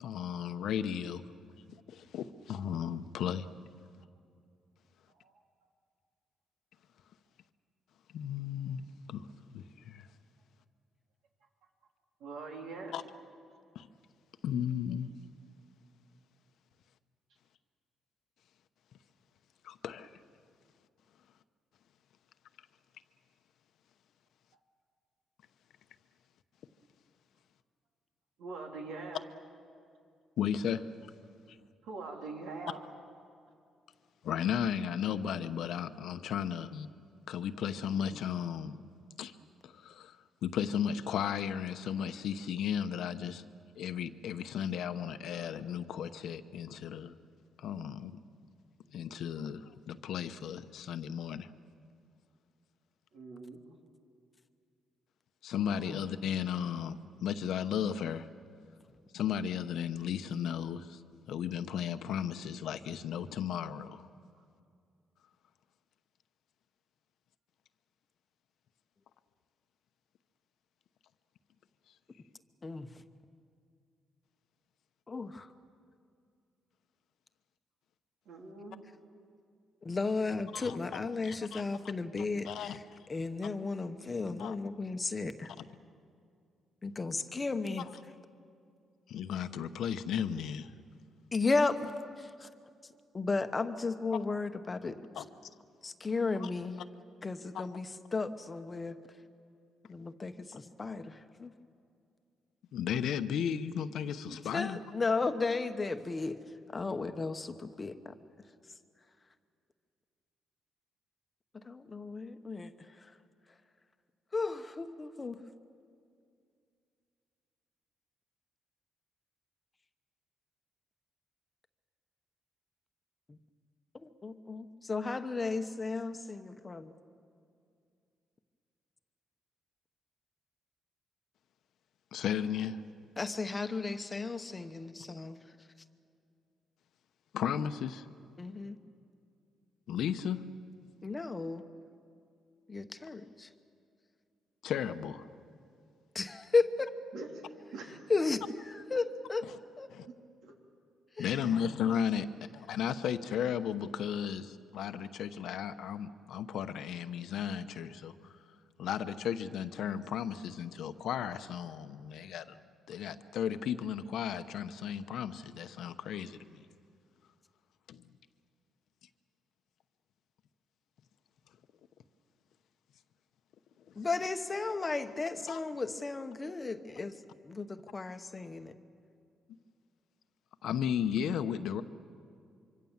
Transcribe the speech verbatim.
uh, radio um, play. Go through here. What do you got? Mm. Okay. What do you have? What you say? Who else do you have? Right now, I ain't got nobody, but I, I'm trying to, cause we play so much um, we play so much choir and so much C C M that I just every every Sunday I want to add a new quartet into the um into the play for Sunday morning. Mm. Somebody other than um, much as I love her, somebody other than Lisa knows that we've been playing Promises like it's no tomorrow. Mm. Ooh. Lord, I took my eyelashes off in the bed, and then one of them fell. I don't know where it's at. It gonna scare me. You're gonna have to replace them then. Yep. But I'm just more worried about it scaring me because it's gonna be stuck somewhere. I'm gonna think it's a spider. They that big? You don't think it's a spider? No, they ain't that big. I don't wear those super big eyelashes. But I don't know where it went. So how do they sound singing Promise? Say it again. I say, how do they sound singing the song? Promises? Mm-hmm. Lisa? No. Your church. Terrible. They done messed around it, and I say terrible because a lot of the churches, like I, I'm, I'm part of the A M E Zion Church, so a lot of the churches done turned Promises into a choir song. They got a, they got thirty people in the choir trying to sing Promises. That sounds crazy to me. But it sound like that song would sound good as with the choir singing it. I mean, yeah, with the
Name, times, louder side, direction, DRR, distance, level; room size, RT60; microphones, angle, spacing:
voice 1, 0.0-1.2 1.9-3.5 8.1-9.2 9.5-10.1 12.9-13.0 13.7-13.9 14.4-15.1 19.6-20.1 30.4-30.9 31.5-31.6 34.2-36.9 37.3-38.8 39.2-39.3 39.6-40.2 40.4-43.4 43.8-47.1 47.6-48.2 48.9-51.5 55.4-58.3 59.1-61.0 61.3-64.1 80.5-81.8 82.2-82.8 84.4-84.5 85.6-85.7 89.1-90.7 95.2-95.3 96.4-96.5 97.5-97.7 102.7-104.8 132.1-132.8 137.3-138.1 139.9-140.4 144.6-145.3 149.9-150.1 151.2-152.3 152.5-158.3 158.8-162.6 162.9-166.6 167.9-168.0 175.5-175.6 180.6-181.8, left 8 dB, 75° left, 10 dB, 0.9 m, -35 dB
voice 2, 12.2-13.0 28.4-29.3 31.8-32.9 49.4-49.5 53.1-53.6 78.3-78.8 147.1-147.4 147.7-148.0 150.4-150.5, right 3 dB, 85° right, 1 dB, 3.6 m, -43 dB
voice 3, 72.6-73.0 75.1-75.5 79.8-85.5 86.8-87.9 91.3-92.5 93.1-95.0 95.8-96.8 97.2-99.0 99.9-101.5 104.5-106.4 106.7-108.1 111.5-113.1 114.3-115.4 123.3-123.4 123.9-126.9 133.2-135.4 138.4-138.8 141.0-141.7 142.7-143.5 146.1-146.9 148.1-149.5 149.8-149.9 151.2-151.3 174.0-178.7, left 3 dB, 25° left, 8 dB, 1.0 m, -34 dB
25.0 x 24.5 x 7.3 m, 2.4 s
cardioid pair, 140°, 0 cm